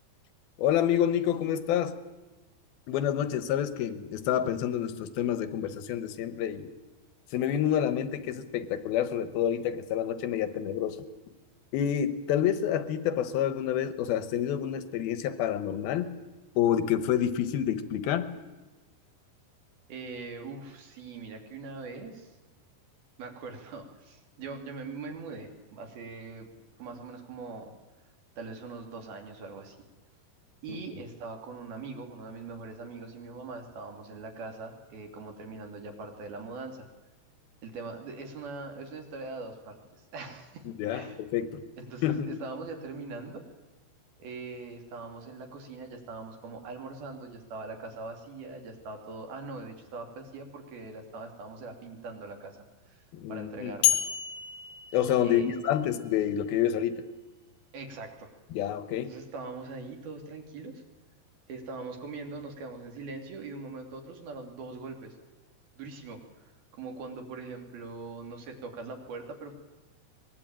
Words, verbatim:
Hola amigo Nico, ¿cómo estás? Buenas noches. Sabes que estaba pensando en nuestros temas de conversación de siempre y se me viene uno a la mente que es espectacular, sobre todo ahorita que está la noche media tenebrosa. Y tal vez a ti te pasó alguna vez, o sea, ¿has tenido alguna experiencia paranormal o de que fue difícil de explicar? Eh, uf, sí, mira que una vez, me acuerdo, yo, yo me, me mudé hace más o menos como tal vez unos dos años o algo así. Y estaba con un amigo, uno de mis mejores amigos y mi mamá, estábamos en la casa eh, como terminando ya parte de la mudanza. El tema es una, es una historia de dos partes. Ya, perfecto. Entonces estábamos ya terminando, eh, estábamos en la cocina, ya estábamos como almorzando, ya estaba la casa vacía, ya estaba todo, ah no, de hecho estaba vacía porque era, estaba, estábamos era pintando la casa para Mm, entregarla. O sea, donde vivías Eh, antes de lo que vives ahorita. exacto. Ya, ok. Entonces estábamos ahí todos tranquilos, estábamos comiendo, nos quedamos en silencio y de un momento a otro sonaron dos golpes, durísimo, como cuando por ejemplo, no sé, tocas la puerta, pero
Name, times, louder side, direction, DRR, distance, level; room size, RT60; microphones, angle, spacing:
voice 1, 0.6-2.0 2.9-6.7 7.3-11.0 11.7-16.2 16.6-18.3 30.7-30.8 40.7-41.6 42.0-42.3 53.1-53.7 54.9-57.0 58.5-59.1, left 10 dB, 70° left, 12 dB, 2.7 m, -28 dB
voice 2, 19.9-22.4 23.2-26.5 26.8-27.7 28.4-29.8 30.6-36.9 37.6-40.6 40.9-41.2 41.8-43.4 44.2-52.6 52.9-53.0 53.3-54.0 55.2-55.5 57.7-58.3 59.0-60.8 61.5-65.2 65.8-66.2 66.7-69.5, right 3 dB, 60° right, 4 dB, 4.3 m, -41 dB
sound 1, 53.8-55.9, left 12 dB, 85° left, 3.9 m, -30 dB
23.5 x 21.0 x 9.1 m, 1.2 s
omnidirectional pair, 5.2 m